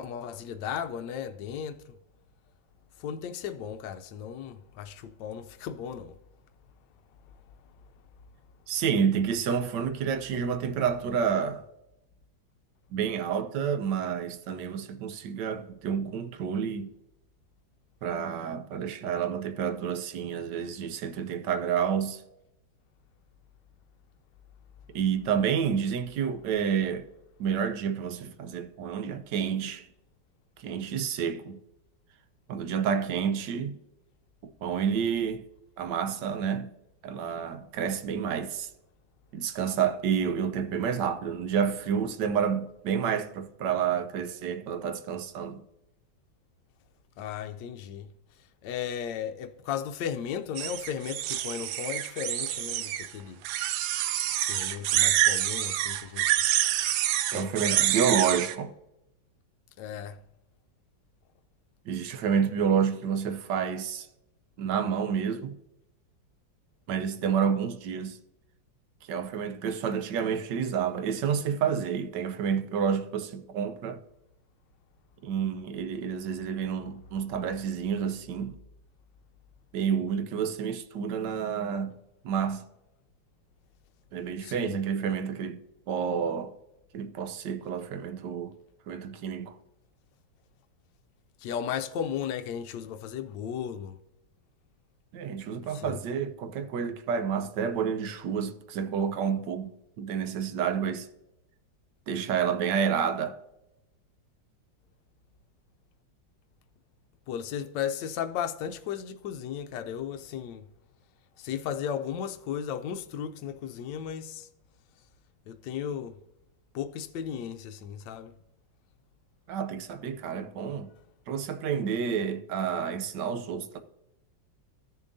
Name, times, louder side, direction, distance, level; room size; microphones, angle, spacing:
voice 1, 0.0-1.8 3.0-6.2 47.2-48.1 48.6-53.4 54.4-56.4 57.3-58.0 59.8-60.2 84.4-84.8 91.4-94.0 95.7-96.0 107.3-110.7 111.4-114.5 115.5-116.2 116.7-118.3, left 8 dB, 70° left, 1.2 m, -35 dB
voice 2, 8.7-11.6 12.9-16.9 18.0-22.2 24.9-27.1 27.4-29.9 30.6-31.6 32.5-33.8 34.6-35.4 35.8-36.7 37.0-38.7 39.3-45.6 57.3-58.7 61.9-64.1 64.6-65.6 66.9-68.2 69.1-74.0 75.2-78.5 79.7-81.9 82.2-82.6 84.1-85.6 85.9-86.5 86.9-88.5 88.9-89.5 95.1-99.7 100.0-101.1 102.1-103.4 119.5-120.9 121.3-123.8, right 7 dB, 70° right, 1.3 m, -29 dB
sound 1, 50.6-53.1 53.4-58.6, right 12 dB, 90° right, 1.4 m, -27 dB
14.5 x 6.8 x 2.6 m
omnidirectional pair, 2.1 m